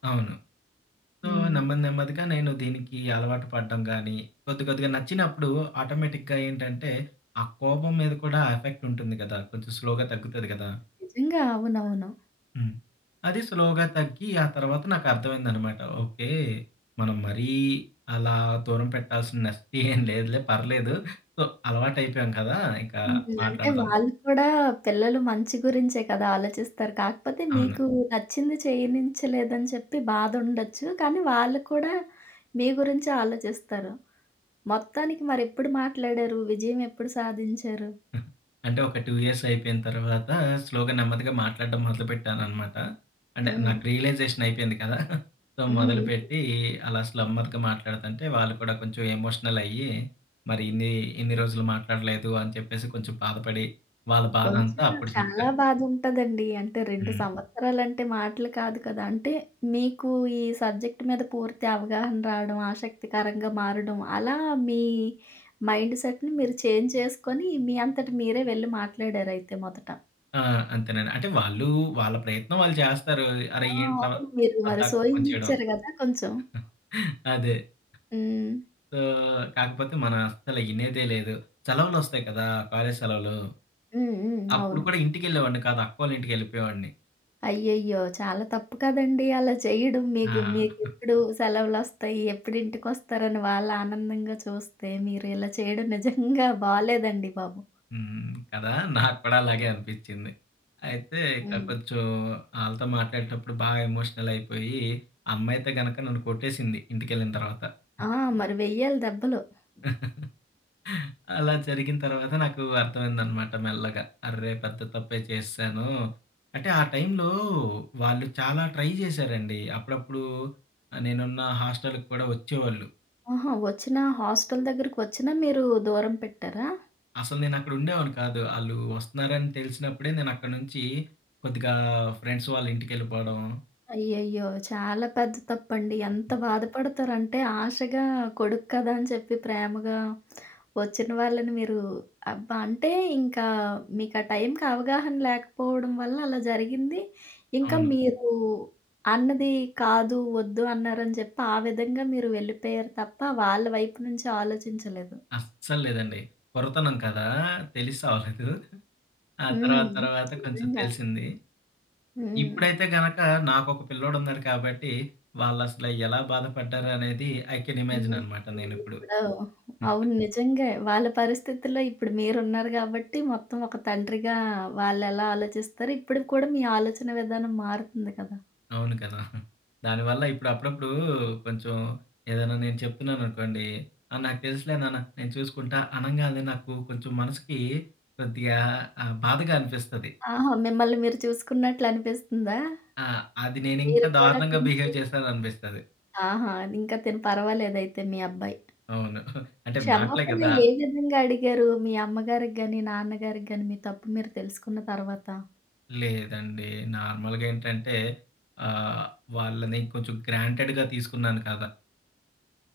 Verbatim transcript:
అవును. సో, హ్మ్. నెమ్మది నెమ్మదిగా నేను దీనికి అలవాటు పడడం గానీ, కొద్ది కొద్దిగా నచ్చినప్పుడు ఆటోమేటిక్‌గా ఏంటంటే, ఆ కోపం మీద కూడా ఎఫెక్ట్ ఉంటుంది కదా! కొంచెం స్లోగా తగ్గుతది కదా! నిజంగా. అవునవును. హ్మ్. అది స్లోగా తగ్గి, ఆ తర్వాత నాకర్థమైందనమాట. ఓకే. మనం మరీ అలా దూరం పెట్టాల్సిన నెస్సిటీ ఏం లేదులే పర్లేదు. సో, అలవాటయిపోయాం కదా! ఇక హ్మ్. అంటే మాట్లాడదాం. వాళ్ళు కూడా పిల్లలు మంచి గురించే కదా ఆలోచిస్తారు. కాకపోతే అవును. మీకు నచ్చింది చేయనించలేదని చెప్పి బాధుండొచ్చు. కానీ వాళ్ళు కూడా మీ గురించే ఆలోచిస్తారు. మొత్తానికి మరెప్పుడు మాట్లాడారు? విజయం ఎప్పుడు సాధించారు? అంటే ఒక రెండు ఇయర్స్ అయిపోయిన తర్వాత స్లోగా నెమ్మదిగా మాట్లాడడం మొదలుపెట్టాననమాట. అంటే హ్మ్. నాకు రియలైజేషన్ అయిపోయింది కదా! సో, హ్మ్. మొదలుపెట్టి అలా స్లమ్మర్‌గా మాట్లాడుతంటే వాళ్ళు కూడా కొంచెం ఎమోషనల్ అయ్యి, మరి ఇన్ని ఇన్ని రోజులు మాట్లాడలేదు అని చెప్పేసి కొంచెం బాధపడి, వాళ్ళ బాధంతా కొంచెం అప్పుడు చాలా చెప్పారు. బాధుంటదండి. అంటే రెండు హ్మ్. సంవత్సరాలంటే మాటలు కాదు కదా! అంటే మీకు ఈ సబ్జెక్ట్ మీద పూర్తి అవగాహన రావడం, ఆసక్తికరంగా మారడం అలా మీ మైండ్ సెట్‌ని మీరు చేంజ్ చేసుకొని మీ అంతట మీరే వెళ్లి మాట్లాడారయితే మొదట. ఆ! అంతేనండి. అంటే వాళ్ళు వాళ్ళ ప్రయత్నం వాళ్ళు చేస్తారు. అరే! ఆ! ఏంట్రా అవును. మీరు మరి పద్దాక ఫోను చేయడం. సోయింగిచ్చారు గదా! కొంచెం. అదే. హ్మ్. సో, కాకపోతే మనం అస్సలు ఇనేదే లేదు. సెలవులొస్తాయి కదా! కాలేజీ సెలవులు. హ్మ్. హ్మ్. అప్పుడు అవును. కూడా ఇంటికెళ్ళేవాడిని కాదు. అక్కోళ్ళ ఇంటికెళ్ళిపోయేవాడిని. అయ్యయ్యో! చాలా తప్పు కదండీ అలా చేయడం. మీకు ఆ! మీకెప్పుడు సెలవులొస్తాయి, ఎప్పుడు ఇంటికొస్తారని వాళ్ళు ఆనందంగా చూస్తే, మీరు ఇలా చేయడం నిజంగా బాలేదండి బాబు. హ్మ్. కదా! నాకు కూడా అలాగే అనిపిచ్చింది. అయితే ఇక హ్మ్. కొంచెం ఆళ్ళతో మాట్లాడేటప్పుడు బాగా ఎమోషనల్ అయిపోయి, ఆ అమ్మాయితే గనక నన్ను కొట్టేసింది ఇంటికెళ్ళిన తర్వాత. ఆ! మరి వెయ్యాలి దెబ్బలు. అలా జరిగిన తర్వాత నాకు అర్థమైందనమాట మెల్లగా. అర్రే! పెద్ద తప్పే చేసేసాను. అంటే ఆ టైంలో వాళ్ళు చాలా ట్రై చేశారండి. అప్పుడప్పుడు ఆహ్, నేనున్న హాస్టల్‌కి కూడా వచ్చేవాళ్ళు. ఆహా! వచ్చినా హాస్టల్ దగ్గరకొచ్చినా మీరు దూరం పెట్టారా? అసలు నేనక్కడ ఉండేవాడిని కాదు. ఆళ్ళు వస్తున్నారని తెలిసినప్పుడే నేనక్కడి నుంచి కొద్దిగా ఫ్రెండ్స్ వాళ్ళ ఇంటికెళ్ళిపోవడం. అయ్యయ్యో! చాలా పెద్ద తప్పండి. ఎంత బాధపడతారంటే ఆశగా కొడుకు కదా అని చెప్పి ప్రేమగా వచ్చిన వాళ్ళని మీరు అబ్బా! అంటే ఇంకా మీకా టైంకి అవగాహన లేకపోవడం వల్ల అలా జరిగింది. ఇంకా అవును. మీరు అన్నది కాదు, వద్దు అన్నారని చెప్పి ఆ విధంగా మీరు వెళ్ళిపోయారు తప్ప వాళ్ళ వైపు నుంచి ఆలోచించలేదు. అస్సలు లేదండి. కుర్రతనం కదా! తెలిసి సావలేదు. ఆ తర్వాత హ్మ్. తర్వాత కొంచెం నిజంగా. తెలిసింది. హ్మ్. ఇప్పుడైతే గనక నాకొక పిల్లోడున్నాడు కాబట్టి, వాళ్ళసల ఎలా బాధపడ్డారు అనేది ఐ కెన్ ఇమాజిన్ హ్మ్. అనమాట నేనిప్పుడు. ఇప్పుడు అవును. నిజంగే. వాళ్ళ పరిస్థితుల్లో ఇప్పుడు మీరున్నారు గాబట్టి, మొత్తం ఒక తండ్రిగా వాళ్ళెలా ఆలోచిస్తారు, ఇప్పుడు కూడా మీ ఆలోచన విధానం మారుతుంది కదా! అవును కదా! దానివల్ల ఇప్పుడు అప్పుడప్పుడు కొంచెం ఏదైనా నేను చెప్తున్నాననుకోండి, "ఆ! నాకు తెలుసులే నాన్న నేను చూసుకుంటా" అనంగాల్నే నాకు కొంచెం మనసుకి కొద్దిగా ఆహ్, బాధగా అనిపిస్తది. ఆహా! మిమ్మల్ని మీరు చూసుకున్నట్లు అనిపిస్తుందా? ఆ! అది నేనింకా మీరు కూడా దారుణంగా బిహేవ్ కొంచెం చేశాననిపిస్తది. ఆహా! ఇంకా తిను పర్వాలేదయితే మీ అబ్బాయి. అవును. అంటే మాటలే క్షమాపణ కదా! ఏ విధంగా అడిగారు? మీ అమ్మగారికి గాని, నాన్నగారికి గాని మీ తప్పు మీరు తెలుసుకున్న తర్వాత? లేదండి. నార్మల్‌గా ఏంటంటే ఆహ్, వాళ్ళని కొంచెం గ్రాంటెడ్‌గా తీసుకున్నాను కదా!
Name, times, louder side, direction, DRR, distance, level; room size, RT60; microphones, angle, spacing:
voice 1, 0.0-0.4 1.2-7.1 7.3-10.8 12.5-12.8 13.2-16.6 17.0-23.9 27.5-27.8 38.1-38.2 38.6-42.9 43.4-45.2 45.6-50.1 50.5-53.7 54.1-55.5 57.0-57.2 70.3-74.2 74.6-75.5 76.9-77.6 78.9-81.4 81.6-83.5 84.5-86.9 90.2-90.6 97.9-100.3 100.8-105.0 105.3-107.7 109.8-110.3 110.8-116.1 116.5-120.5 120.9-122.9 127.1-131.0 131.4-133.6 147.6-147.9 155.3-156.2 156.5-158.6 159.4-161.4 162.3-165.1 165.3-169.0 178.7-179.4 179.8-182.0 182.3-183.8 184.1-187.8 188.2-190.1 193.0-195.8 198.9-200.6 205.9-208.1 208.6-211.7, left 2 dB, 65° left, 8 dB, 1.0 m, -27 dB
voice 2, 1.2-1.6 11.2-12.1 23.1-34.0 34.7-38.0 43.4-43.8 45.7-46.1 54.4-54.6 54.9-70.0 73.6-76.4 78.1-78.6 83.9-84.9 87.4-97.6 101.4-101.7 108.0-109.4 123.3-126.8 133.9-142.0 142.3-148.7 149.0-155.2 159.5-160.1 160.4-160.9 162.2-162.7 167.9-168.2 168.5-168.8 169.1-169.5 169.8-178.4 190.2-192.8 193.8-194.7 196.1-198.5 199.9-205.4, left 1 dB, 15° left, 9 dB, 0.5 m, -27 dB
7.0 x 3.1 x 4.9 m, 0.28 s
head